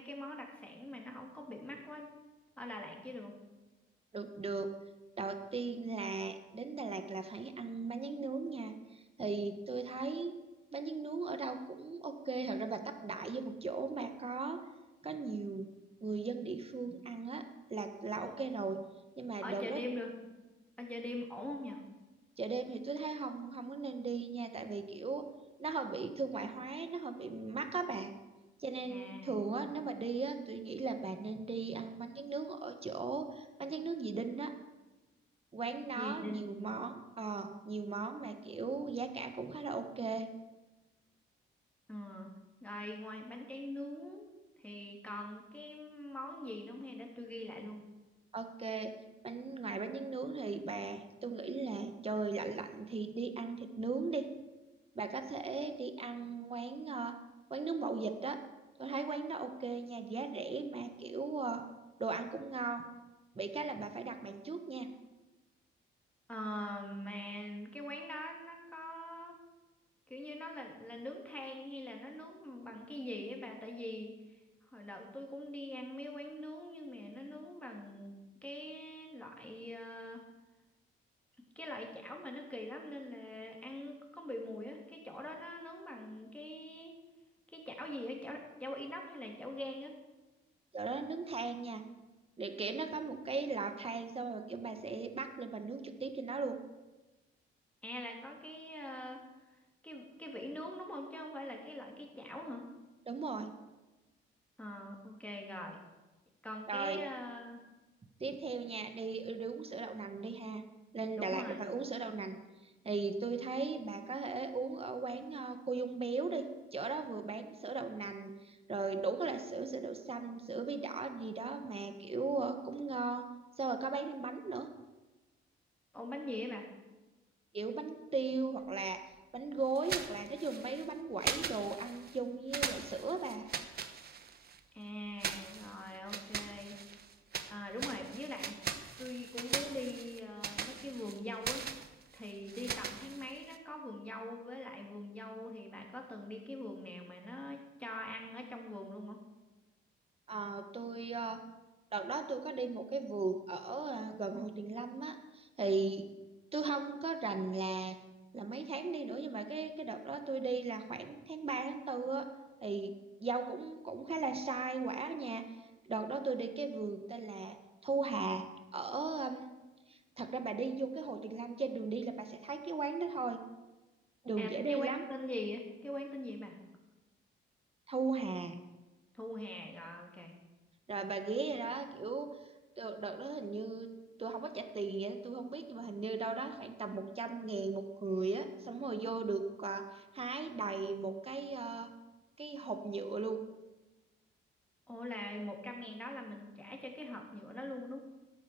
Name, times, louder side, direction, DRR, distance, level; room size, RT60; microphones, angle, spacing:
voice 1, 0.0-2.1 2.6-3.4 18.2-18.4 19.4-20.1 20.8-21.8 28.9-29.8 35.9-36.7 41.9-42.3 42.6-44.2 44.6-47.8 66.3-69.4 70.1-74.4 74.7-78.2 78.4-80.2 81.5-86.9 87.5-89.9 97.8-99.2 99.8-102.6 104.6-105.8 106.4-107.6 111.2-111.7 125.9-126.7 134.7-136.8 137.5-138.6 139.0-141.7 142.1-149.2 174.4-176.6 179.2-180.3 194.9-198.0, left 1 dB, 5° left, 0 dB, 3.2 m, -43 dB
voice 2, 4.1-4.7 5.2-10.3 10.7-14.6 15.0-15.7 16.0-17.4 17.7-18.8 19.2-19.8 22.4-25.2 25.6-28.1 28.6-34.5 35.5-40.3 48.3-48.9 49.2-54.3 54.9-57.1 57.5-58.4 58.8-61.6 62.0-62.8 63.3-64.9 90.7-91.8 92.4-96.6 103.1-103.5 106.7-107.0 108.2-110.6 110.9-116.4 116.7-123.2 123.6-124.7 127.5-129.0 129.3-133.5 150.3-151.4 151.9-156.0 156.5-158.0 158.3-162.3 162.6-162.9 163.2-165.4 165.8-167.6 167.8-168.4 168.7-169.5 169.9-173.4 174.2-175.0 177.9-178.6 180.9-182.3 182.8-183.9 184.2-191.9 192.4-193.4, right 4 dB, 30° right, 8 dB, 1.5 m, -38 dB
sound 1, 129.8-130.9 131.2-132.2 132.5-134.6 135.2-137.5 137.8-143.6, right 7 dB, 50° right, 1.1 m, -40 dB
11.5 x 8.9 x 7.1 m, 1.1 s
cardioid pair, 90°, 20 cm